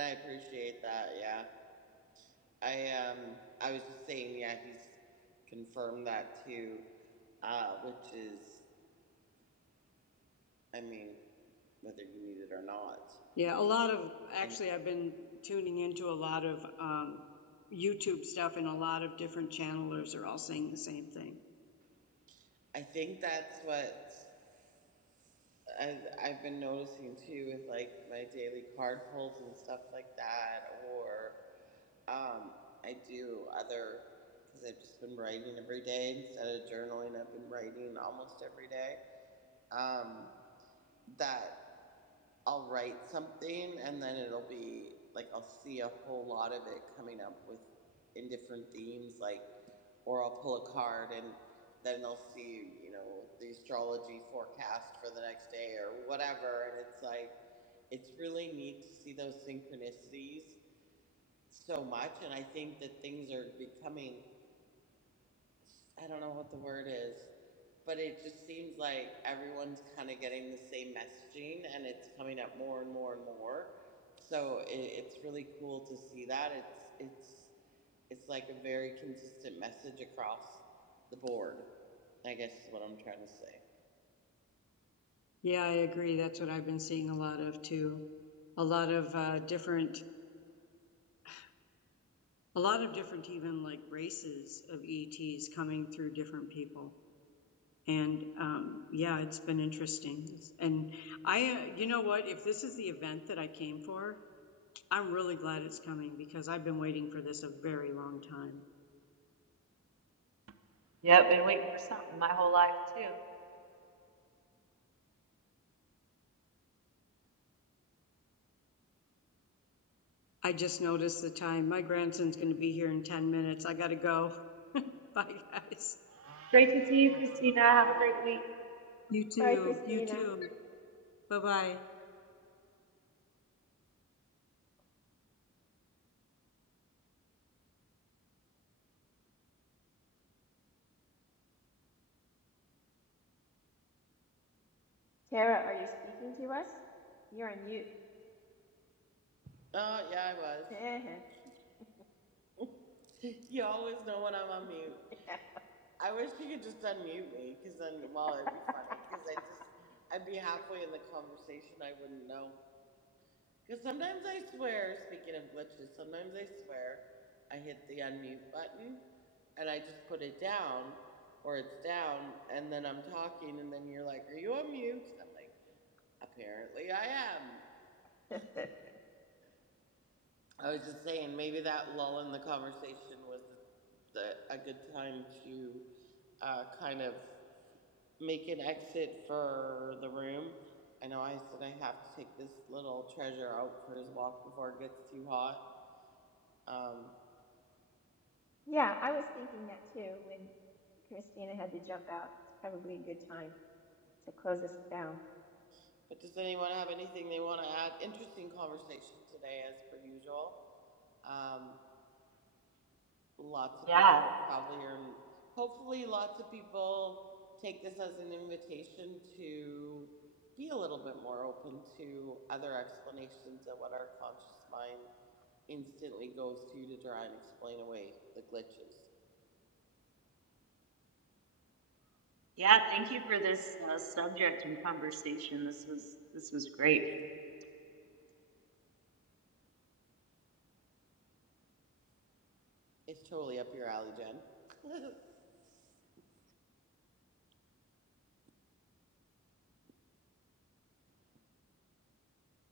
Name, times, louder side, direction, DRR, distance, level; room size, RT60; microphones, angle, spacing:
voice 1, 0.0-1.5 2.2-2.3 2.6-4.8 5.5-6.8 7.4-8.6 10.7-11.2 11.8-13.2 14.4-14.6 22.3-22.4 22.7-24.2 25.7-31.3 32.1-32.5 32.8-34.0 34.5-39.0 39.7-40.3 41.1-41.6 42.5-47.6 48.2-49.4 50.1-51.4 51.8-57.3 57.9-60.4 61.5-64.2 65.7-67.2 67.9-73.7 74.2-76.6 77.0-77.3 78.1-80.6 81.1-81.7 82.2-83.6 149.7-150.7 152.6-152.7 153.2-155.3 156.0-159.4 160.1-162.5 163.7-167.0 167.5-169.0 169.6-171.0 171.4-175.5 176.4-177.6 178.3-178.7 180.6-183.6 184.1-185.8 186.4-187.2 188.2-190.6 191.0-195.6 196.7-197.1 206.1-210.5 211.2-211.8 213.4-213.7 214.2-215.2 215.6-217.2 217.6-220.1 220.6-225.1 225.7-228.9 243.1-244.4 244.8-245.2, right 4 dB, 35° right, 12 dB, 0.5 m, -42 dB
voice 2, 13.4-17.2 17.7-21.4 85.4-88.1 88.6-90.0 91.2-91.5 92.5-96.9 97.9-104.2 104.9-108.6 120.4-124.4 124.7-125.9 129.1-130.5 131.3-131.8, left 6 dB, 90° left, 15 dB, 0.4 m, -36 dB
voice 3, 111.0-113.1 126.2-128.4 213.9-214.2 232.6-236.0 236.3-237.0, right 5 dB, 80° right, 10 dB, 0.7 m, -28 dB
voice 4, 129.4-130.3 145.3-146.7 147.3-147.8 150.7-151.2 155.3-155.4 178.3-178.7 198.7-200.5 201.1-202.3 202.6-203.5 204.4-205.2, left 1 dB, 10° left, 9 dB, 0.5 m, -38 dB
10.5 x 10.5 x 7.6 m, 2.7 s
head